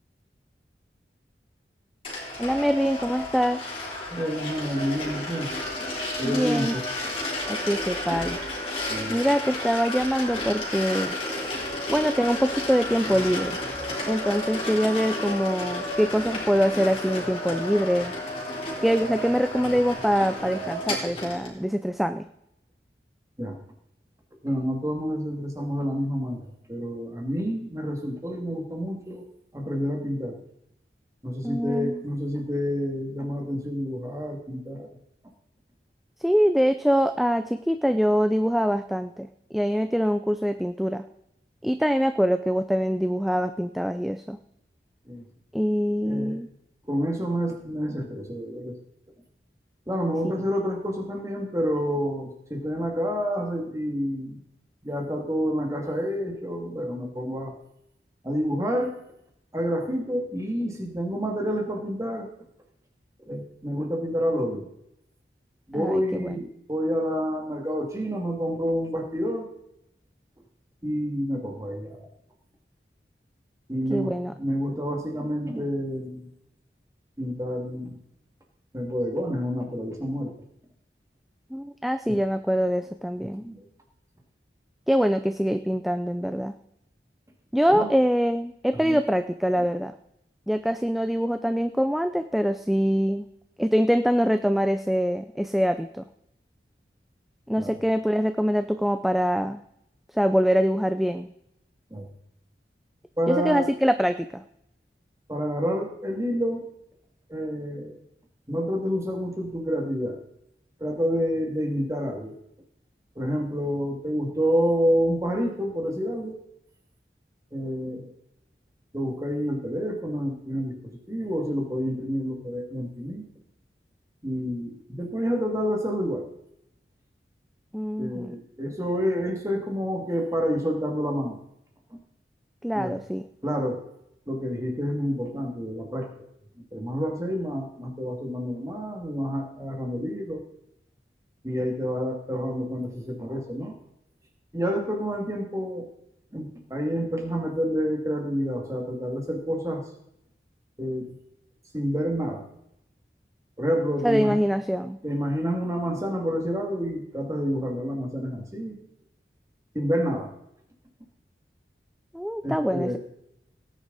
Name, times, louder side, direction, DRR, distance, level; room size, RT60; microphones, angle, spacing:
sound 1, 2.0-21.5, left 1 dB, 30° left, 3.8 m, -32 dB
voice 1, 2.4-3.6 6.2-6.7 7.5-8.4 9.1-11.2 11.9-13.6 14.1-18.1 18.8-22.3 31.4-32.0 36.2-41.0 41.6-44.4 45.5-46.5 65.8-66.4 73.9-74.3 81.5-83.4 84.9-86.5 87.5-89.9 90.5-93.2 93.6-96.0 97.5-99.6 100.1-101.3 103.3-104.4 127.7-128.3 132.6-133.2 154.0-155.0 162.1-163.0, equal, ahead, 9 dB, 0.4 m, -24 dB
voice 2, 4.1-5.5 6.2-7.1 8.9-9.2 23.4-23.6 24.4-29.3 29.5-30.4 31.2-34.9 45.1-45.2 46.0-46.4 46.8-48.8 49.9-54.4 54.8-57.5 58.2-59.0 59.5-62.3 63.2-64.7 65.7-69.5 70.8-72.1 73.7-76.3 77.2-78.0 78.7-80.3 82.1-82.2 83.2-83.7 87.7-87.9 88.7-89.0 89.6-89.7 97.6-97.8 101.9-102.1 103.2-103.7 105.3-106.7 107.3-108.0 108.5-110.2 110.8-112.4 113.2-116.4 117.5-118.1 118.9-123.3 124.2-126.3 128.0-131.4 131.9-132.0 132.7-133.0 133.4-133.8 134.3-136.1 136.7-140.4 141.4-143.8 144.5-145.9 146.3-149.8 150.8-151.2 151.7-152.4 153.6-154.4 155.0-158.8 159.7-160.3 162.4-163.0, equal, 20° right, 2 dB, 2.2 m, -28 dB
17.5 x 9.9 x 4.1 m, 0.78 s
head